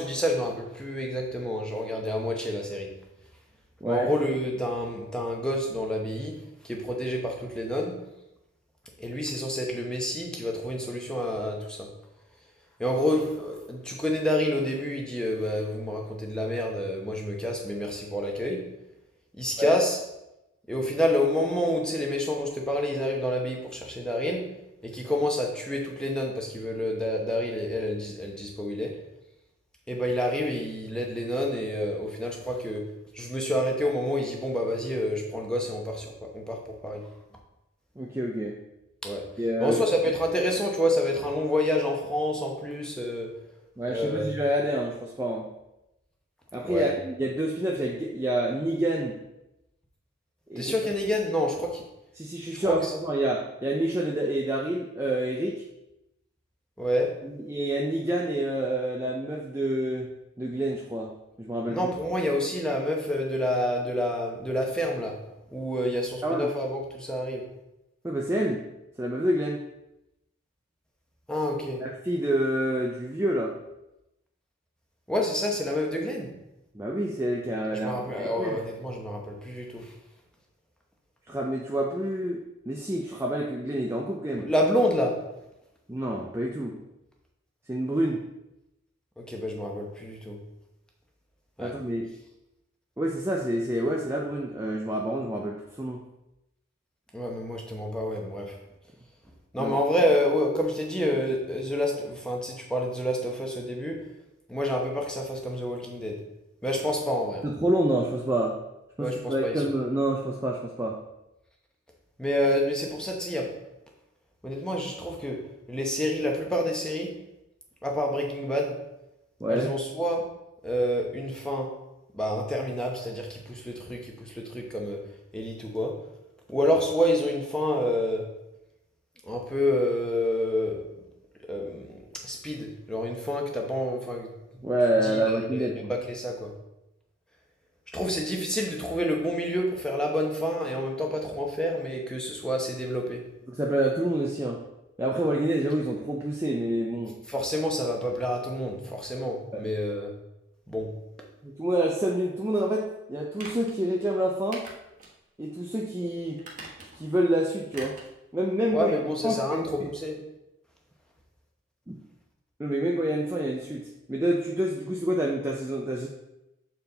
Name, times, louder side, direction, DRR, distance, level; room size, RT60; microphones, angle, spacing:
voice 1, 0.0-2.9 3.9-6.3 6.6-8.0 9.0-11.9 12.8-18.6 19.4-20.0 20.7-24.5 24.8-29.0 29.9-32.9 33.1-37.0 39.0-39.3 39.6-43.3 43.9-44.3 46.6-46.9 50.6-51.8 52.6-52.9 56.8-57.2 61.7-65.2 65.5-67.5 71.3-71.8 75.1-76.3 77.7-79.9 84.3-85.3 89.2-90.4 91.6-91.7 97.1-98.6 99.5-104.1 104.5-106.2 106.6-107.4 109.0-109.6 112.2-113.6 114.4-115.4 115.7-117.2 117.8-118.8 119.5-120.3 120.6-121.7 122.1-125.0 125.3-126.0 126.5-128.3 129.3-130.8 131.5-134.6 135.0-136.5 137.9-143.3 147.3-150.1 150.7-150.9 158.7-160.2, left 1 dB, 5° left, 0 dB, 0.9 m, -28 dB
voice 2, 3.8-4.1 19.6-19.7 38.0-38.6 39.4-39.8 43.8-45.5 46.5-49.2 50.5-50.7 52.1-55.6 57.2-60.1 60.4-61.1 61.4-61.9 66.2-66.5 68.0-68.6 69.0-69.6 71.8-73.5 76.7-78.6 81.3-84.5 85.9-86.8 87.7-88.2 91.6-92.1 93.0-96.0 99.5-99.8 107.4-108.6 109.0-111.0 119.4-119.7 134.6-135.9 143.5-144.6 145.0-147.2 149.5-149.7 151.4-154.7 155.4-156.4 156.9-158.0 158.3-158.9 159.2-159.9 161.9-162.0 162.6-166.1, right 1 dB, 10° right, -2 dB, 0.5 m, -28 dB
sound 1, 153.3-153.8 154.5-155.2 155.5-155.6 156.4-157.1 157.7-158.1 158.5-158.6, right 2 dB, 40° right, 1.2 m, -42 dB
7.0 x 4.6 x 3.9 m, 0.91 s
head